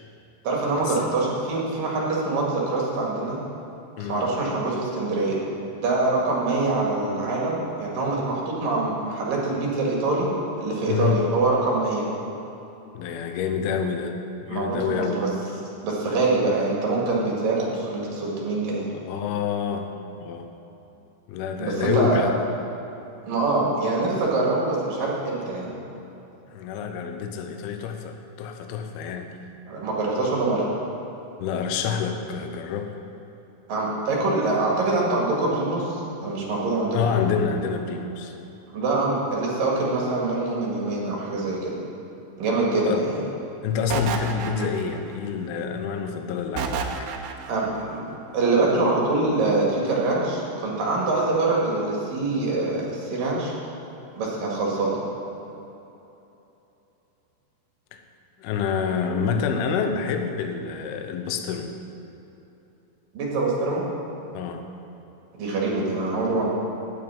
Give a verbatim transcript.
تعرف ان انا ما بس جربتهاش، في في محل اسمه واتس كراست عندنا، بس ما اعرفش، مش موجود في اسكندريه. ده رقم مية على العالم، يعني هو محطوط مع محلات البيتزا الايطالي اللي في ايطاليا، هو رقم مية. ده جامد أوي، ده جامد موجود في أوي مصر، أوي. بس بس غالي بقى، يعني انت ممكن بيتزا خمسمية ستمية جنيه. آه آه لا، ده بس ده انت، يوجع. ما اه يعني نفسي اجربه، بس مش عارف امتى يعني. لا لا، البيتزا الإيطالي تحفة تحفة تحفة يعني. ما جربتهاش ولا مره. لا، أرشح لك جربها. عم تاكل، اعتقد انت عندكم بريموس مش موجود اه، عندكم. عندنا عندنا بريموس. ده انا لسه واكل مثلا منه من يومين او حاجه زي كده، جامد جدا آه. يعني. انت اصلا بتحب البيتزا ايه؟ يعني ايه الانواع المفضله اللي عندك؟ أم- اللي باكله على طول آه، تشيكن رانش. كنت عنده عايز اجرب السي آه، السي رانش، بس كانت خلصانه. انا عامه انا بحب ال- البسطرمه. بيتزا بسطرمه؟ اه. دي غريبه، دي انا اول مره.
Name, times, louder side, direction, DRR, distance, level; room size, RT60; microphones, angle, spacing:
voice 1, 0.4-3.4 4.0-5.4 5.8-10.3 10.6-12.1 14.5-15.3 15.8-18.9 21.6-22.3 23.2-25.8 29.7-30.7 33.7-37.0 38.7-41.7 42.4-43.2 47.5-48.1 48.3-53.5 54.1-55.0 63.1-63.8 65.3-66.5, right 2 dB, 55° right, -4 dB, 3.1 m, -24 dB
voice 2, 4.0-4.3 10.8-11.2 12.9-14.2 14.4-15.3 19.0-19.9 20.2-20.5 21.3-22.3 26.5-29.3 31.4-33.0 36.9-38.3 42.8-43.0 43.6-47.1 57.9-58.0 58.4-61.7 64.3-64.7, left 6 dB, 80° left, 5 dB, 2.3 m, -27 dB
sound 1, 43.9-45.2 46.6-47.7, right 6 dB, 90° right, 2.3 m, -29 dB
9.4 x 9.0 x 8.8 m, 3.0 s
omnidirectional pair, 5.7 m